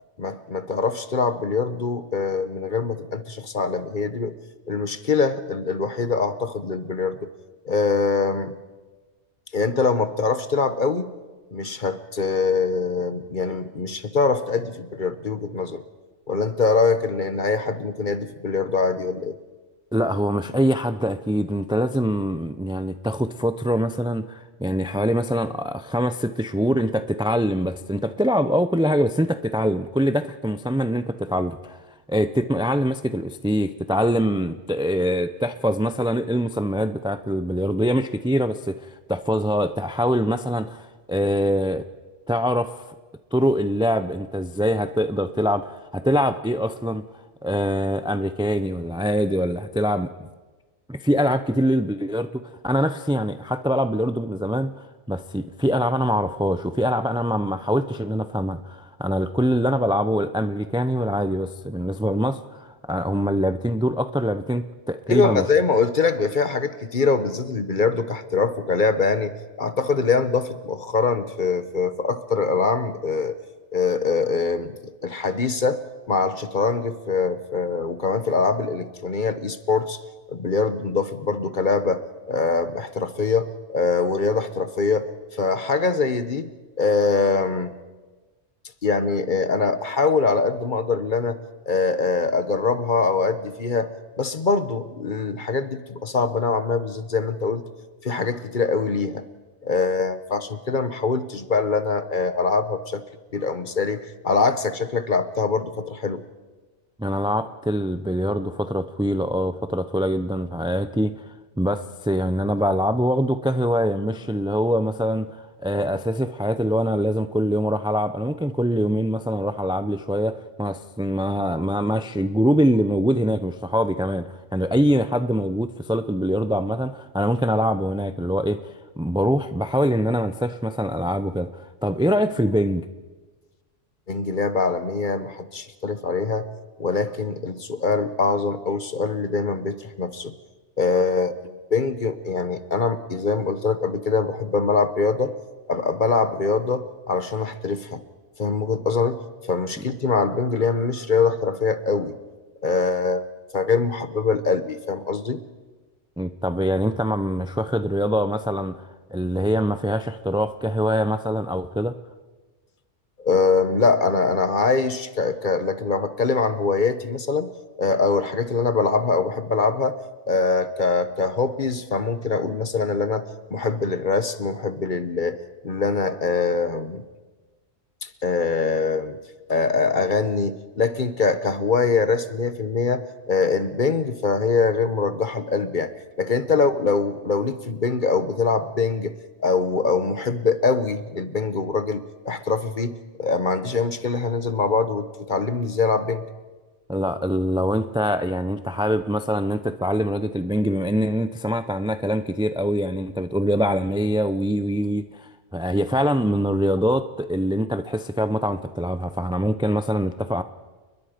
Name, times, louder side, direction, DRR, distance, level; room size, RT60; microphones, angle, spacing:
voice 1, 0.2-4.3 4.7-7.3 7.6-8.6 9.5-11.1 11.5-15.8 16.3-19.3 65.1-73.4 73.7-75.8 76.1-80.0 80.3-85.1 85.3-86.5 86.8-87.7 88.8-91.4 91.7-93.9 94.2-97.6 98.0-99.2 99.6-103.0 103.3-106.2 134.1-136.5 136.8-140.3 140.8-145.3 145.7-148.0 148.4-149.2 149.5-152.2 152.6-153.3 153.5-155.4 163.2-167.5 167.8-169.9 170.3-173.2 173.5-175.4 175.6-177.0 178.0-179.2 179.5-185.9 186.2-189.1 189.4-196.2, left 4 dB, 45° left, 12 dB, 1.1 m, -23 dB
voice 2, 19.9-31.8 32.1-41.8 42.3-42.8 43.3-47.1 47.4-50.1 50.9-65.4 107.0-111.2 111.6-128.6 129.0-132.9 156.2-158.8 159.1-161.9 196.9-210.4, equal, 5° right, 11 dB, 0.5 m, -24 dB
30.0 x 21.0 x 5.1 m, 1.3 s
omnidirectional pair, 1.3 m